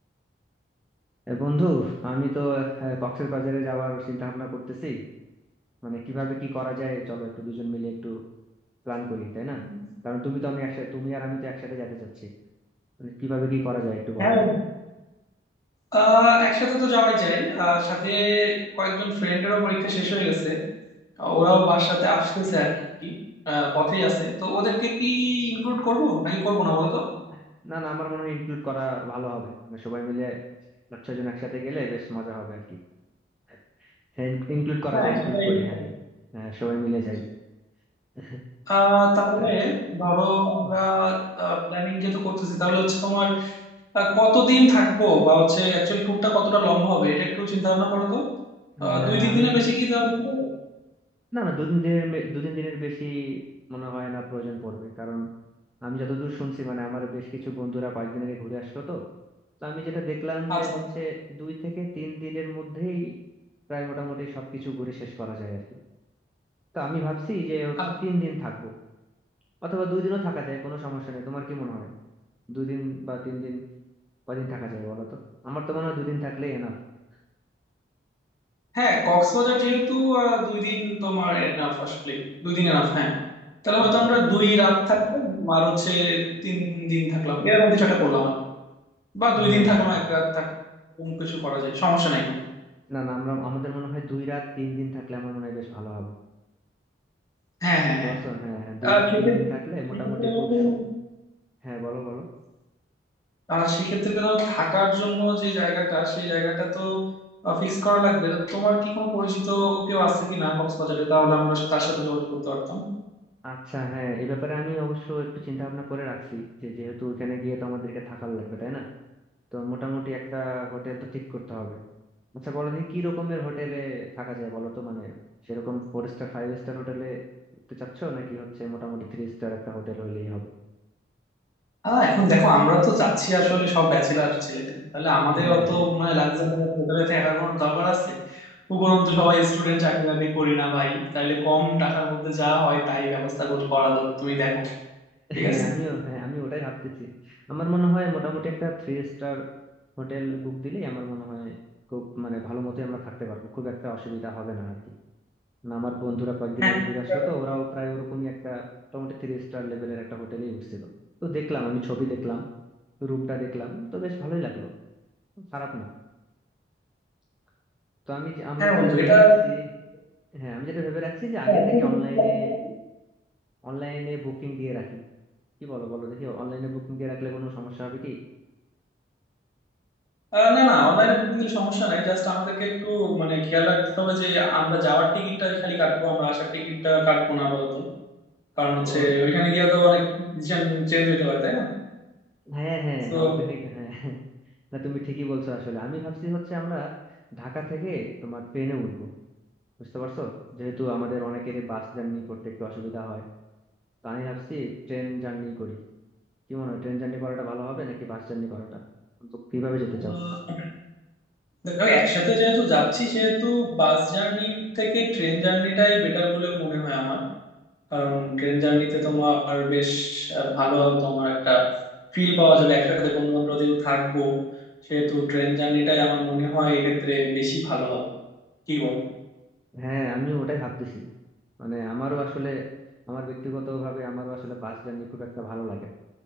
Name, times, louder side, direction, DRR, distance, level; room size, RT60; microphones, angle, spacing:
voice 1, 1.3-5.0 5.8-8.2 8.9-9.6 10.0-12.3 13.0-14.3 27.3-30.4 31.0-32.8 33.5-35.8 36.3-37.2 38.2-38.4 39.4-39.6 40.6-40.7 48.8-49.6 51.3-53.4 53.7-55.3 55.8-59.0 59.6-63.1 63.7-65.6 66.7-67.8 68.0-68.7 69.6-71.9 72.5-73.6 74.3-75.2 75.4-76.7 83.8-84.2 89.4-89.8 92.9-96.1 98.0-100.6 101.6-102.3 113.4-118.8 119.5-121.8 122.4-125.1 125.4-127.2 127.8-130.5 135.3-135.8 145.3-149.4 150.0-151.5 151.9-154.8 155.6-158.7 158.9-160.9 161.2-162.4 163.0-164.7 165.5-165.9 168.1-169.7 170.3-172.5 173.6-175.0 175.6-178.2 188.8-189.1 192.5-194.2 194.7-196.9 197.4-199.1 199.8-203.2 204.0-205.8 206.5-208.8 209.2-210.2 229.7-231.1 231.6-232.7 233.1-235.9, equal, 5° right, -3 dB, 0.6 m, -31 dB
voice 2, 9.5-9.8 14.2-14.5 15.9-20.6 21.2-22.7 23.0-23.1 23.5-27.0 34.9-35.5 38.7-43.5 43.9-48.2 48.8-50.5 60.5-60.6 78.7-83.1 83.6-88.3 89.1-90.4 91.0-92.5 97.6-98.2 98.8-99.3 99.9-100.8 103.5-107.0 107.4-112.8 131.8-144.7 145.3-145.7 156.6-156.7 157.1-157.2 168.6-169.4 171.5-171.9 172.1-172.6 180.3-187.9 188.6-190.0 190.3-191.7 193.1-193.4 210.0-210.3 211.6-217.2 217.9-221.6 222.1-224.4 224.9-228.0 228.7-229.0, left 1 dB, 20° left, -4 dB, 1.9 m, -22 dB
7.1 x 4.0 x 6.1 m, 1.0 s
head